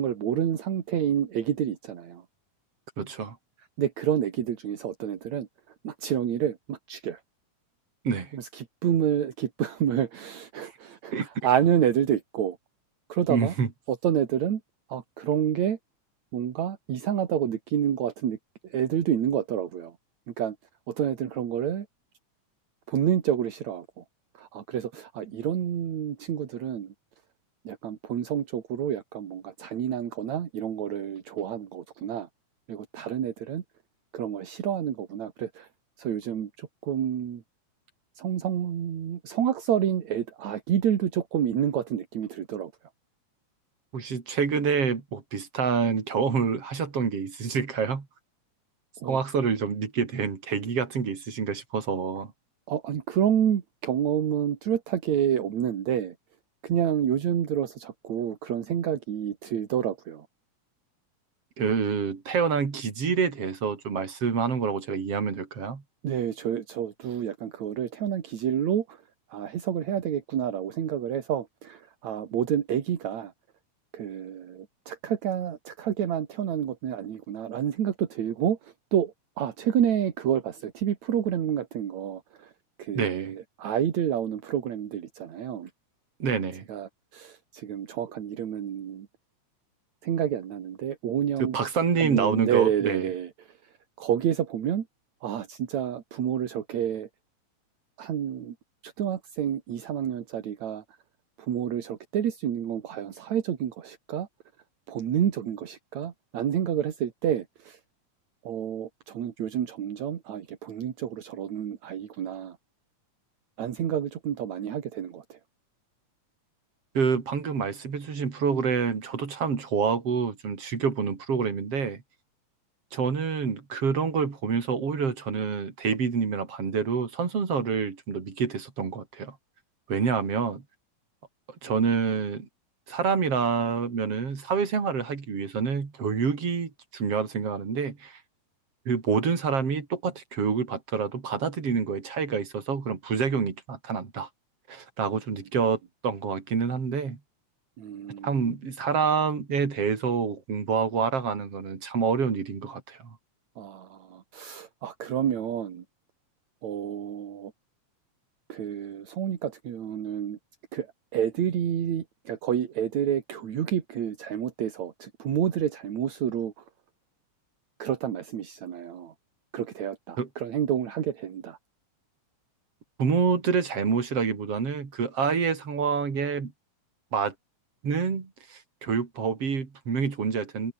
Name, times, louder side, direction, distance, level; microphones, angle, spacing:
voice 1, 0.0-2.2 3.8-5.5 5.8-7.2 8.3-12.6 13.1-13.5 13.9-14.6 14.9-15.8 16.3-18.4 18.6-19.9 20.4-20.6 20.9-21.9 22.9-24.0 24.3-26.9 27.6-32.3 32.7-33.6 34.1-35.7 36.0-37.4 38.2-42.7 49.0-49.2 52.7-56.1 56.6-60.3 66.0-69.0 69.3-73.3 73.9-82.5 82.8-85.7 86.7-89.1 90.0-91.7 92.0-93.5 94.0-94.9 95.2-97.1 98.0-98.5 98.8-100.8 101.4-104.3 104.9-107.8 108.4-112.6 113.6-115.4 145.3-145.7 147.8-148.5 153.6-155.8 156.6-157.5 158.5-160.4 160.7-160.9 161.1-166.5 167.8-169.1 169.5-171.6, right 9 dB, 70° right, 3.2 m, -29 dB
voice 2, 3.0-3.4 8.0-8.3 11.1-11.3 13.3-13.7 43.9-48.1 49.0-52.3 61.6-65.8 82.9-83.3 86.2-86.6 91.4-93.1 116.9-122.0 122.9-129.3 129.9-130.6 131.6-132.5 132.9-138.2 138.9-144.3 144.7-147.2 148.2-153.2 170.2-170.3 173.0-176.5 177.1-177.3 177.8-180.7, right 6 dB, 55° right, 4.3 m, -27 dB
omnidirectional pair, 3.4 m